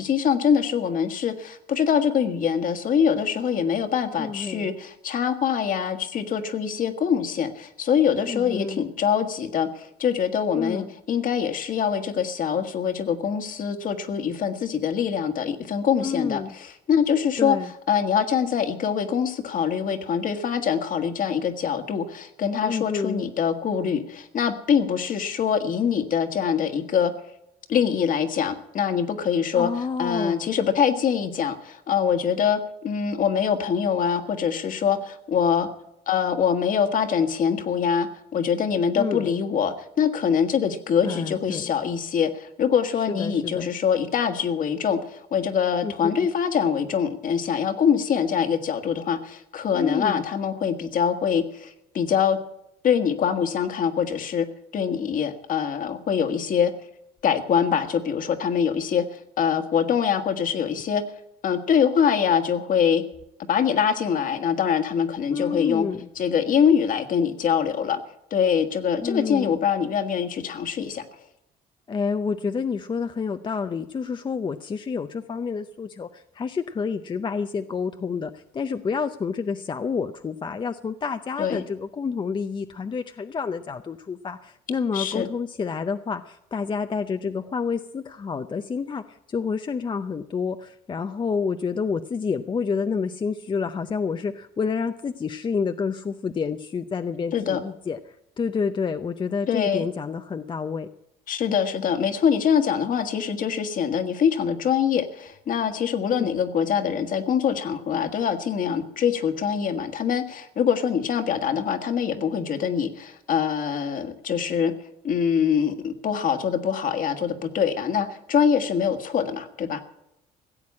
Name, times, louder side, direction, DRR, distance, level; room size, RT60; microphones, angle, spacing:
voice 1, 0.0-17.6 17.9-27.1 27.7-35.7 36.1-52.4 52.8-54.5 54.7-56.7 57.2-61.0 61.4-63.0 63.5-65.9 66.1-68.0 68.3-71.0 81.4-81.6 84.9-85.3 97.3-97.6 99.5-99.8 101.3-114.7 115.0-119.8, left 7 dB, 55° left, 8 dB, 1.7 m, -24 dB
voice 2, 4.2-4.8 8.3-8.9 10.5-10.9 16.0-16.5 17.4-17.7 22.6-23.2 29.5-30.5 39.0-39.3 41.0-41.7 43.1-43.7 45.8-45.9 49.7-50.2 65.3-66.0 69.0-69.6 71.9-100.9 106.1-106.3, left 5 dB, 30° left, 9 dB, 0.6 m, -29 dB
16.5 x 8.1 x 8.5 m, 0.84 s
cardioid pair, 110°, 17 cm